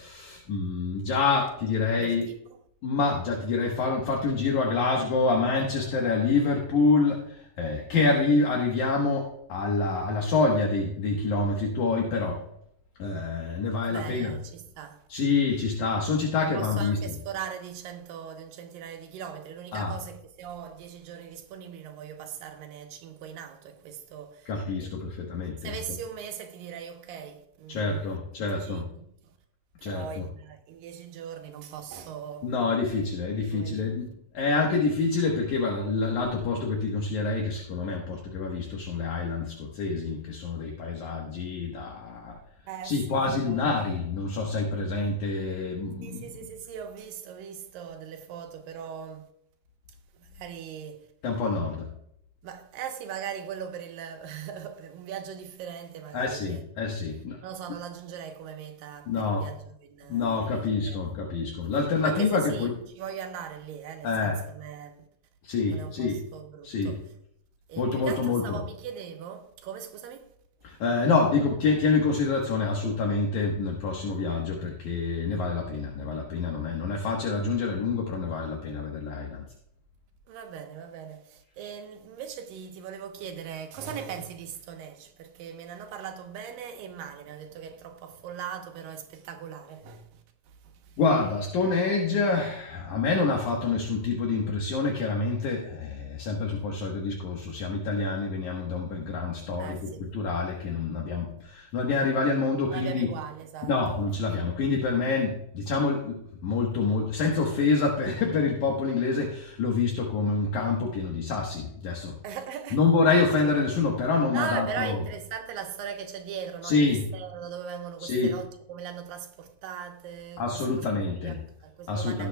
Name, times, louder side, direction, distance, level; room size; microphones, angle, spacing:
voice 1, 0.0-2.3 2.8-12.4 13.0-14.3 15.1-17.2 19.7-19.9 24.5-25.7 27.7-28.9 29.8-30.2 32.4-42.4 42.8-46.2 51.2-51.9 56.1-57.4 59.1-59.5 60.0-62.8 64.0-64.4 65.4-66.2 66.6-67.0 67.8-68.6 70.6-79.5 91.0-103.1 103.7-112.2 112.7-115.0 116.6-117.1 118.0-118.4 120.4-121.4 121.9-122.3, left 4 dB, 65° left, 2.6 m, -27 dB
voice 2, 2.0-2.6 13.9-15.0 16.4-24.5 24.8-28.2 28.5-29.4 29.8-32.5 33.5-33.9 42.6-43.9 46.0-49.3 50.1-51.1 52.4-56.6 57.4-61.1 62.0-65.0 65.7-67.0 67.7-70.3 80.3-91.0 99.6-100.0 102.7-103.7 112.2-112.8 114.3-120.9 121.2-122.3, right 8 dB, 85° right, 2.8 m, -40 dB
18.5 x 8.2 x 2.3 m
omnidirectional pair, 3.9 m